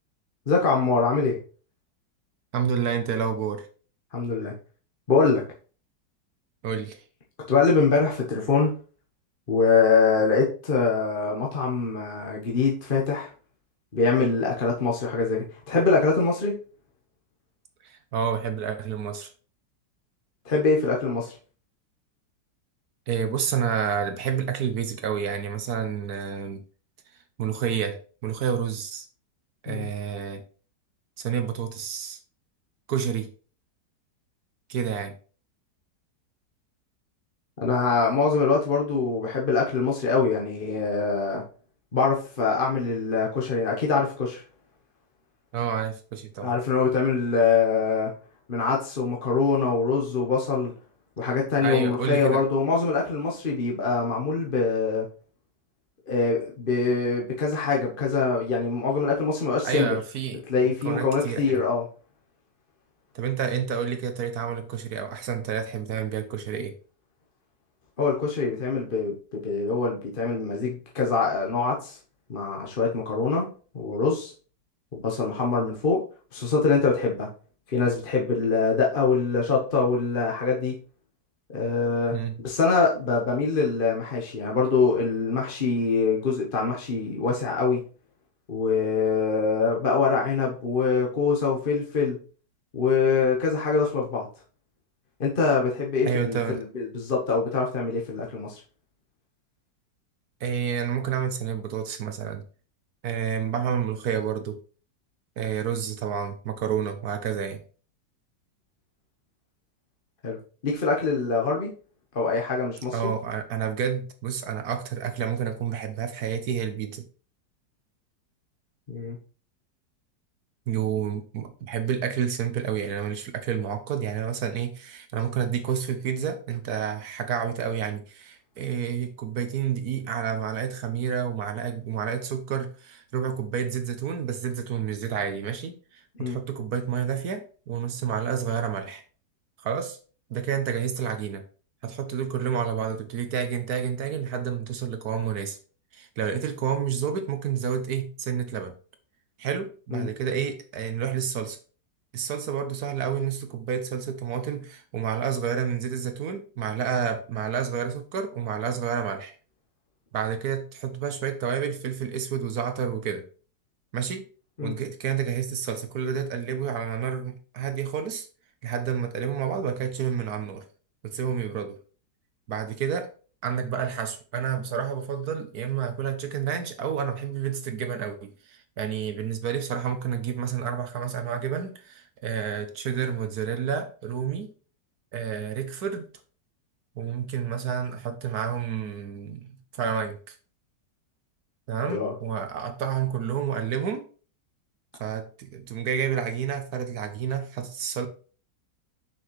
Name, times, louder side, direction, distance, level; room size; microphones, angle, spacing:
voice 1, 0.5-1.4 4.1-4.5 5.1-5.4 7.5-8.7 9.5-13.3 13.9-16.5 20.4-21.4 29.7-29.9 37.6-41.4 41.9-44.4 46.4-48.1 48.5-50.7 51.2-55.0 56.1-59.9 60.5-61.8 68.0-72.0 72.3-73.5 73.7-74.3 74.9-76.0 76.3-77.3 77.7-80.7 81.5-87.8 88.5-92.2 92.7-94.3 95.2-98.6 110.2-110.4 110.6-111.7 112.1-113.1 118.9-119.2 136.2-136.4 149.9-150.1 164.6-164.7 191.9-192.1, left 4 dB, 35° left, 1.2 m, -24 dB
voice 2, 2.5-3.7 6.6-7.0 17.8-19.3 23.1-26.6 27.4-29.1 29.6-30.4 31.2-32.2 32.9-33.3 34.7-35.1 45.5-46.5 51.6-52.4 59.6-61.6 63.1-66.7 82.1-82.4 96.0-96.6 100.4-102.4 103.0-104.6 105.4-107.6 112.9-117.1 120.7-139.0 139.6-140.0 140.3-141.4 141.8-145.6 145.9-148.7 149.4-151.6 152.1-159.3 160.1-163.2 163.9-164.2 164.6-168.3 168.6-170.6 171.0-171.8 172.5-173.1 173.4-184.5 185.1-186.1 187.0-190.3 191.7-194.0 195.0-198.1, right 8 dB, 65° right, 1.3 m, -29 dB
6.3 x 5.9 x 3.1 m
omnidirectional pair, 1.9 m